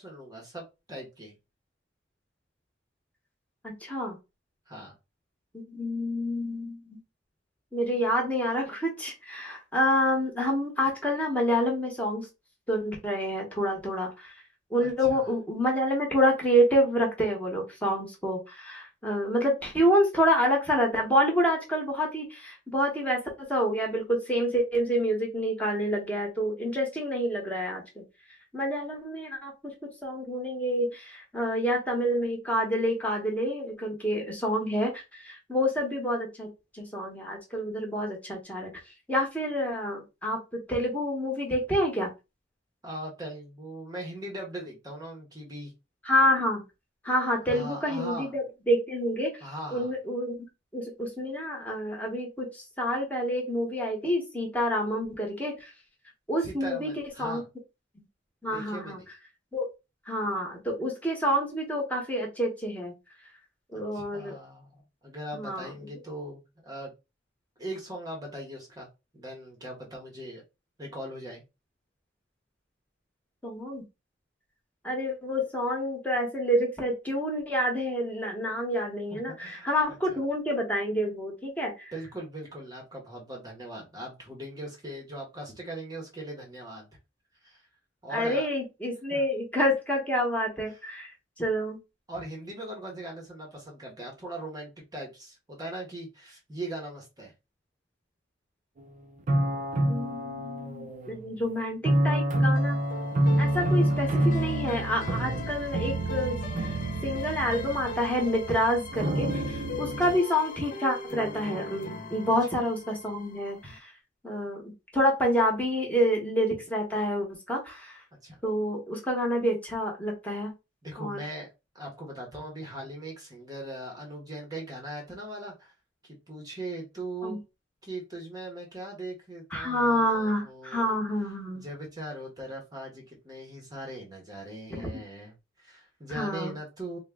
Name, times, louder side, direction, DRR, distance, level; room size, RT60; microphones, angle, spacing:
voice 1, 0.0-1.3 4.7-4.9 14.8-15.3 42.8-45.7 47.5-48.3 49.4-49.9 56.4-57.4 58.5-59.0 63.7-66.9 67.6-68.9 69.1-70.4 70.8-71.4 79.1-79.7 80.1-80.2 81.9-86.9 87.4-87.6 88.0-88.5 89.1-89.2 90.7-90.8 92.1-97.3 110.0-110.1 112.2-112.3 118.2-118.4 120.8-121.5 121.7-125.7 126.0-127.4 127.8-131.0 131.5-137.0, right 1 dB, 20° right, 0 dB, 0.8 m, -40 dB
voice 2, 3.6-4.2 5.5-7.0 7.7-12.3 12.7-14.3 14.7-28.0 28.5-29.5 29.8-38.7 39.1-42.1 46.0-46.6 47.0-49.4 49.7-50.4 50.7-55.5 56.3-56.9 57.2-57.4 58.4-59.0 59.5-59.6 60.1-62.9 63.7-64.3 65.3-65.7 73.4-73.8 74.8-81.9 88.1-91.8 99.8-102.8 103.4-106.7 107.0-113.9 114.2-118.0 118.4-120.5 121.0-121.2 127.2-127.4 129.5-131.6 134.7-134.9 136.1-136.5, equal, 10° left, 0 dB, 1.0 m, -28 dB
sound 1, 98.8-98.9 99.3-101.3 101.8-110.2, right 1 dB, 40° right, 0.4 m, -28 dB
sound 2, 102.5-113.8, left 3 dB, 45° left, 0.6 m, -40 dB
3.4 x 2.1 x 3.4 m, 0.26 s
head